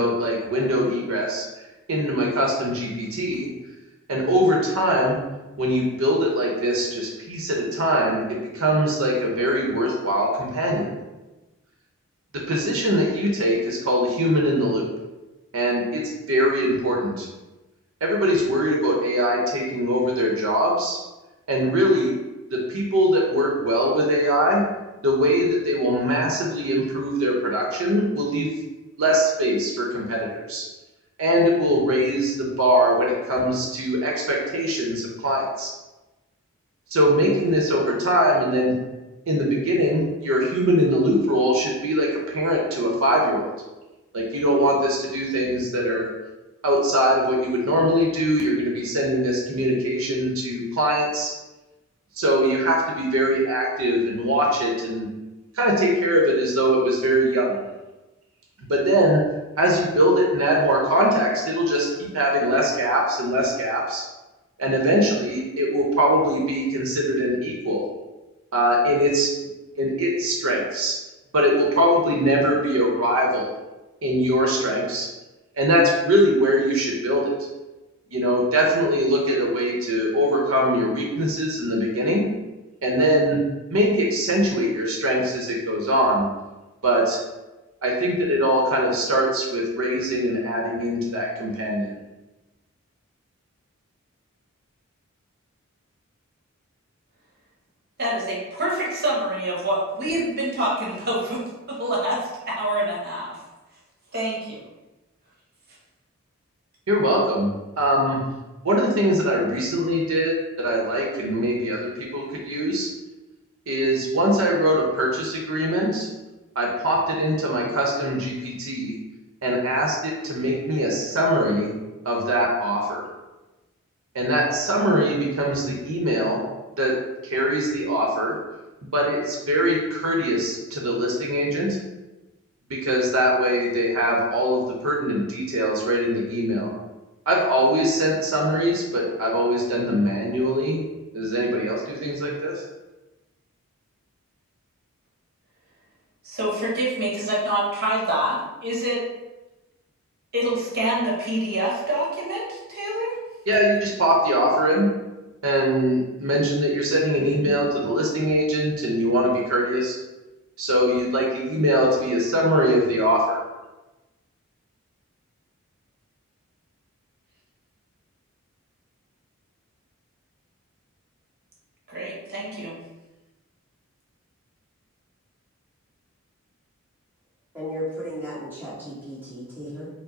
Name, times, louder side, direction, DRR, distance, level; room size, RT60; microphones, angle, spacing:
voice 1, 0.0-1.4 1.9-3.5 4.1-5.2 5.6-10.9 12.5-14.8 15.5-16.0 16.3-17.3 18.0-21.0 21.5-22.2 22.5-24.6 25.0-28.5 29.0-30.7 31.2-35.7 36.9-38.7 39.3-43.5 44.1-46.1 46.6-51.3 52.2-55.1 55.5-57.6 58.7-59.2 59.6-64.0 64.6-67.8 68.5-69.3 69.8-71.0 71.3-73.5 74.0-75.1 75.6-77.2 78.1-82.3 82.8-83.4 83.7-86.2 86.8-87.2 87.8-91.9 106.9-107.5 107.8-108.2 108.6-112.9 113.7-116.1 116.6-118.9 119.4-121.7 122.0-123.0 124.1-126.4 126.8-126.9 127.2-128.4 128.9-131.8 132.7-136.7 137.3-140.8 141.1-142.5 153.5-154.9 155.4-160.0 160.6-163.4, equal, 75° right, -1 dB, 0.8 m, -22 dB
voice 2, 98.0-101.4 101.7-103.4 104.1-104.6 146.2-149.0 150.3-153.2 171.9-172.8, right 1 dB, 50° right, -4 dB, 1.1 m, -26 dB
voice 3, 177.5-179.9, equal, 10° right, -9 dB, 1.3 m, -34 dB
4.7 x 2.0 x 4.0 m, 1.1 s
head